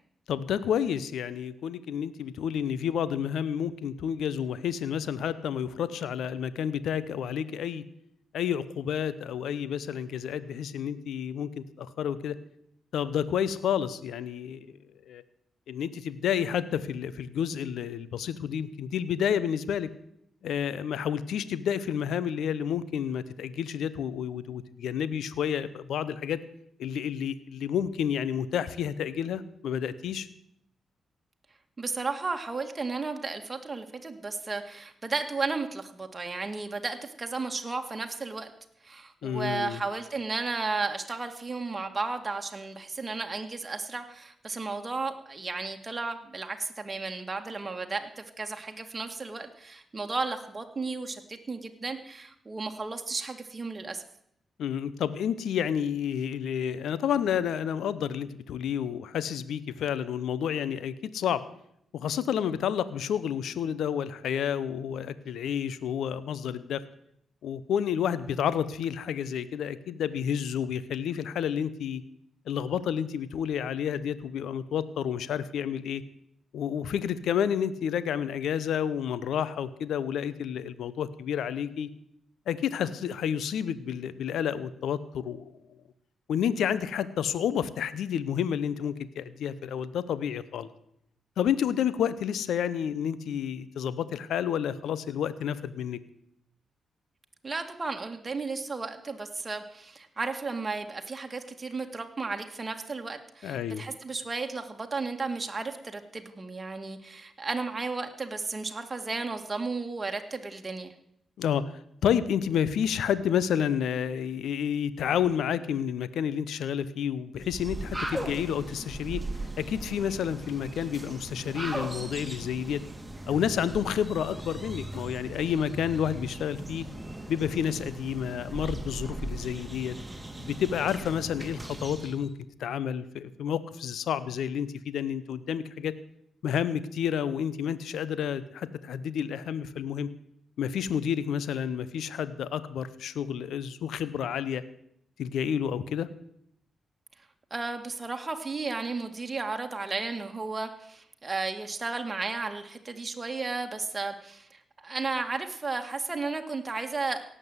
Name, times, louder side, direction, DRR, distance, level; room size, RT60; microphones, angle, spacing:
voice 1, 0.3-7.8 8.3-12.4 12.9-14.8 15.1-15.2 15.7-19.9 20.4-26.4 26.8-30.3 39.2-39.8 54.6-61.4 61.9-66.8 67.4-72.0 72.5-76.0 76.5-81.9 82.5-85.8 86.3-90.7 91.4-96.0 103.4-103.8 111.4-111.6 112.0-119.2 119.6-122.8 123.3-126.9 127.3-130.0 130.4-132.3 132.6-135.9 136.4-140.1 140.6-144.6 145.2-146.1, left 8 dB, 75° left, 16 dB, 0.8 m, -30 dB
voice 2, 31.8-38.5 38.8-54.0 97.4-110.9 147.5-157.2, right 3 dB, 35° right, 4 dB, 2.1 m, -34 dB
sound 1, 117.4-132.3, right 1 dB, 10° right, 2.9 m, -38 dB
17.5 x 7.7 x 8.0 m, 0.72 s
hypercardioid pair, 40°, 0 cm